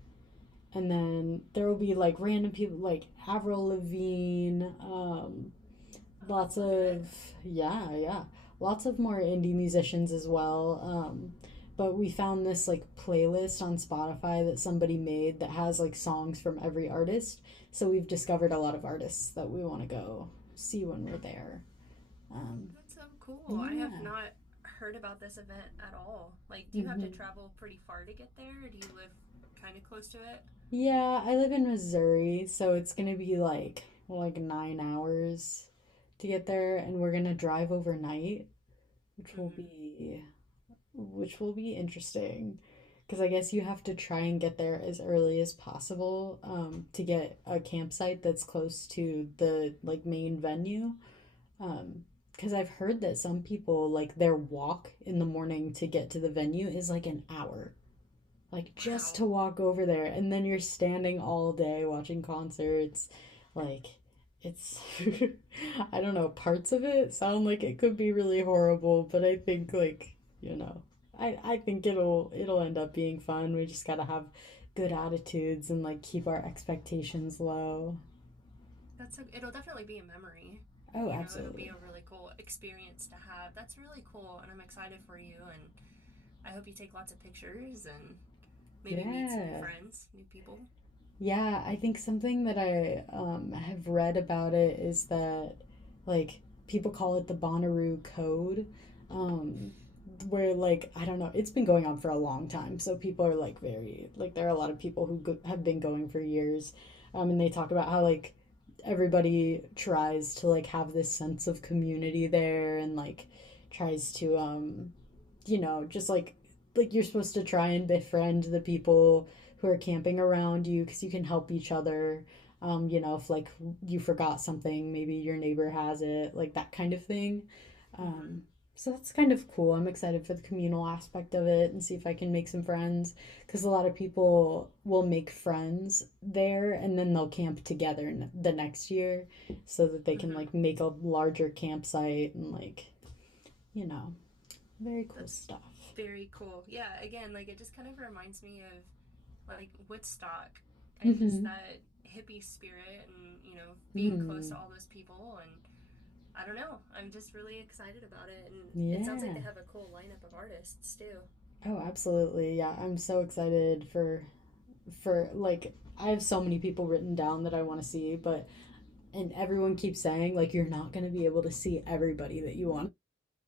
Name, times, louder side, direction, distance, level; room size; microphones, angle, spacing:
voice 1, 0.7-5.5 6.2-8.3 8.6-11.3 11.8-17.3 17.7-20.3 20.6-21.6 22.3-22.7 23.5-24.0 26.7-27.1 30.7-35.5 36.2-38.4 39.4-40.3 40.9-42.6 43.1-51.0 51.6-52.0 52.4-54.8 55.1-57.7 58.5-63.3 63.6-63.9 64.4-70.0 70.4-70.8 71.2-78.0 80.9-81.5 88.9-89.7 91.2-95.5 96.1-96.4 96.7-98.6 99.1-99.7 100.1-106.9 107.1-108.2 108.8-114.9 115.5-116.3 116.8-119.3 119.6-122.2 122.6-127.7 128.0-128.4 128.9-142.8 143.7-144.2 144.8-145.6 145.8-145.9 151.0-151.5 153.9-154.5 158.7-159.4 161.6-164.3 165.0-165.7 166.0-168.6 169.1-172.9, left 3 dB, 20° left, 0.4 m, -31 dB
voice 2, 6.2-7.0 22.7-24.3 24.6-29.1 29.6-30.4 39.3-39.7 58.6-59.3 79.0-80.6 81.0-88.2 88.8-90.7 99.6-99.9 128.0-128.4 140.1-140.5 145.1-145.3 146.0-148.9 149.5-150.5 151.0-151.8 152.0-155.9 156.3-161.3, equal, 10° right, 0.7 m, -48 dB
2.6 x 2.0 x 2.8 m
head